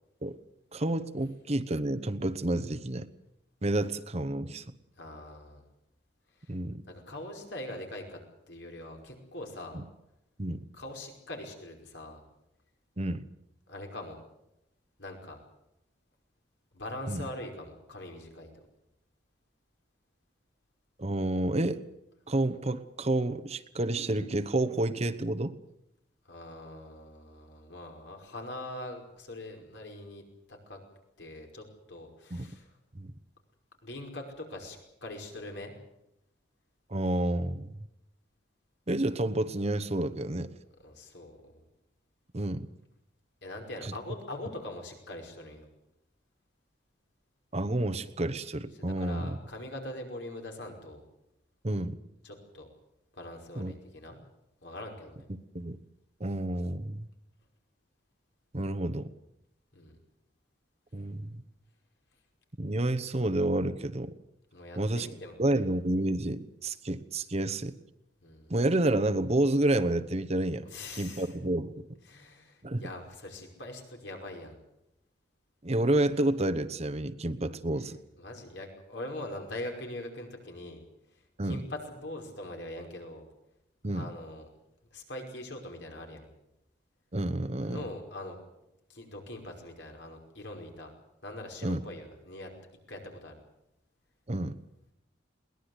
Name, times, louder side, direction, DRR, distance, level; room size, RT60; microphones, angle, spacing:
voice 1, 0.7-3.1 3.6-4.6 6.5-6.8 9.7-9.8 10.4-10.6 13.0-13.3 17.1-17.2 21.0-21.8 22.3-25.6 32.3-32.5 32.9-33.1 36.9-37.7 38.9-40.5 42.3-42.7 43.8-43.9 47.5-49.4 51.6-52.0 53.6-53.7 55.5-55.8 56.2-57.1 58.5-59.1 60.9-61.4 62.6-64.1 64.8-65.1 65.4-67.8 68.5-70.7 71.0-71.9 72.6-72.9 75.6-78.0 81.4-81.6 83.8-84.1 87.1-87.8 91.6-91.8 94.3-94.6, right 1 dB, 35° right, 10 dB, 1.0 m, -29 dB
voice 2, 5.0-5.6 6.4-6.5 6.9-8.2 8.5-9.8 10.7-12.2 13.7-14.2 15.0-15.4 16.7-18.5 26.3-30.2 30.5-30.8 31.2-32.8 33.8-35.7 40.8-41.6 43.4-45.7 48.7-51.0 52.2-52.7 53.1-54.2 54.6-55.2 59.7-60.0 64.5-65.7 68.2-68.5 70.6-71.3 72.0-74.6 78.2-80.8 81.1-83.2 83.9-84.5 84.9-86.2 87.6-88.4 88.9-90.9 91.2-92.5 92.9-93.3, left 1 dB, 70° left, 2 dB, 5.3 m, -42 dB
22.0 x 19.0 x 8.0 m, 0.85 s
head